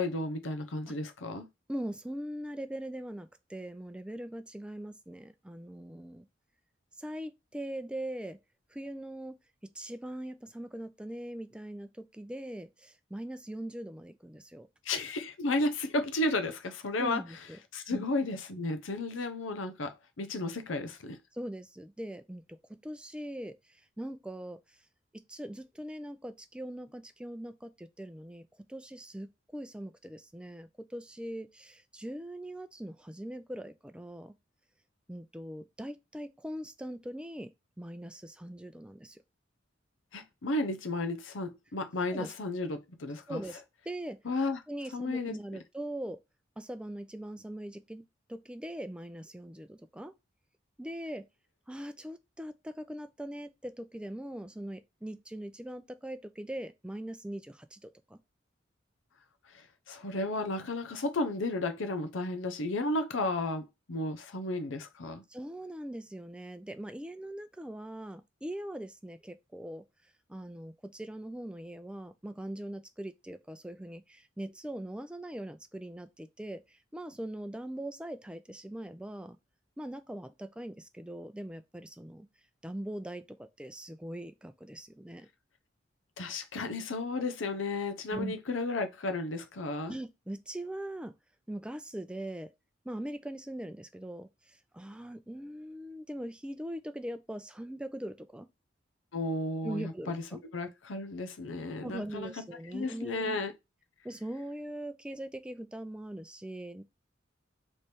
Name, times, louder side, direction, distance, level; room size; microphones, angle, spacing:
voice 1, 0.0-1.5 14.9-17.2 17.7-21.2 40.1-43.4 44.2-44.6 44.9-45.4 59.5-65.2 86.2-89.9 99.1-100.2 100.5-102.4 102.7-103.5, left 2 dB, 90° left, 0.7 m, -33 dB
voice 2, 1.7-6.3 7.0-8.4 8.7-9.4 9.6-14.7 17.0-17.6 17.9-18.0 21.3-24.8 25.1-34.3 35.1-37.5 37.8-39.2 42.1-42.3 43.3-44.2 44.7-46.2 46.6-48.0 48.3-50.1 50.8-51.3 51.7-58.2 65.3-69.8 70.3-79.4 79.8-82.3 82.6-85.3 88.1-88.3 89.9-91.1 91.5-92.5 92.8-98.5 99.6-100.4 101.8-103.4 104.0-106.8, right 1 dB, 5° right, 0.4 m, -41 dB
3.4 x 3.2 x 4.1 m
head